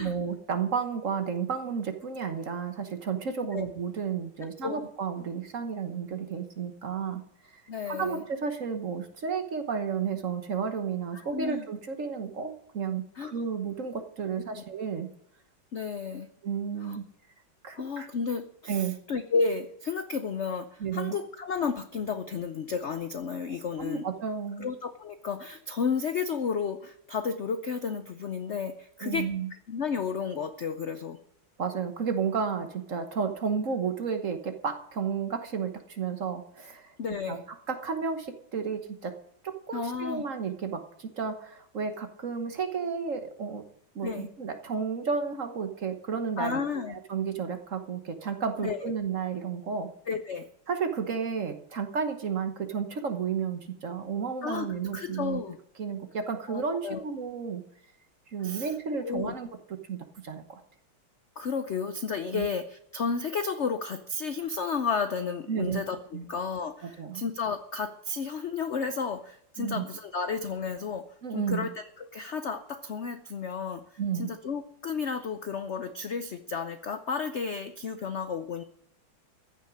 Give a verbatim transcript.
뭐 난방과 냉방 문제뿐이 아니라 사실 전체적으로 네. 모든 이제 그쵸. 산업과 우리 일상이랑 연결이 돼 있으니까 네. 하다못해 사실 뭐 쓰레기 관련해서 재활용이나 소비를 음. 좀 줄이는 거 그냥 그 모든 것들을 음. 사실 네. 음 그 아 근데 네. 또 이게 생각해 보면 네네. 한국 하나만 바뀐다고 되는 문제가 아니잖아요 어 이거는. 맞아요. 그러다 보니까 전 세계적으로 다들 노력해야 되는 부분인데 그게 음. 굉장히 어려운 것 같아요 그래서. 맞아요. 그게 뭔가 진짜 저 정부 모두에게 이렇게 빡 경각심을 딱 주면서 진짜 네. 각각 한 명씩들이 진짜 아. 쪼끔씩만 이렇게 막 진짜 왜 가끔 세계 어 뭐 네. 나 정전하고 이렇게 그러는 날 아. 있잖아요. 전기 절약하고 이렇게 잠깐 불 네. 끄는 날 이런 거. 네네. 사실 그게 잠깐이지만 그 전체가 모이면 진짜 아 어마어마한 그쵸, 에너지를 그쵸. 아끼는 거 약간 그런 맞아요. 식으로 좀 이벤트를 어. 정하는 것도 좀 나쁘지 않을 것 같아요. 그러게요. 진짜 음. 이게 전 세계적으로 같이 힘써 나가야 되는 네네. 문제다 보니까 맞아요. 진짜 같이 협력을 해서 진짜 음. 무슨 날을 정해서 좀 음음. '그럴 때는 그렇게 하자.' 딱 정해 두면 음. 진짜 쪼끔이라도 그런 거를 줄일 수 있지 않을까? 빠르게 기후 변화가 오고 있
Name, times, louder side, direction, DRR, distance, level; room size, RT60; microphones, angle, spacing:
voice 1, 0.0-7.2 7.5-7.6 7.9-15.1 16.4-17.0 17.6-18.1 18.7-19.0 20.8-21.2 23.8-24.7 29.0-29.5 31.6-36.9 37.3-37.4 37.7-39.1 39.4-43.6 43.9-49.9 50.7-55.4 55.8-57.6 58.3-59.5 59.9-60.6 62.2-62.5 65.5-65.8 66.1-66.3 67.0-67.2 69.6-69.8 71.2-71.7 74.0-74.3, right 6 dB, 45° right, 7 dB, 1.3 m, -32 dB
voice 2, 7.7-8.2 11.3-11.7 13.2-13.3 14.5-14.6 15.7-16.3 16.8-17.0 17.7-24.0 24.6-29.3 29.7-31.2 37.0-37.4 39.7-40.2 44.0-44.3 46.4-47.0 48.6-48.9 50.1-50.5 54.4-54.7 54.9-55.6 56.5-57.0 58.4-58.7 59.0-59.3 61.4-66.0 66.3-73.8 74.2-78.6, left 5 dB, 70° left, 10 dB, 0.6 m, -32 dB
15.0 x 6.5 x 10.0 m, 0.71 s
omnidirectional pair, 2.2 m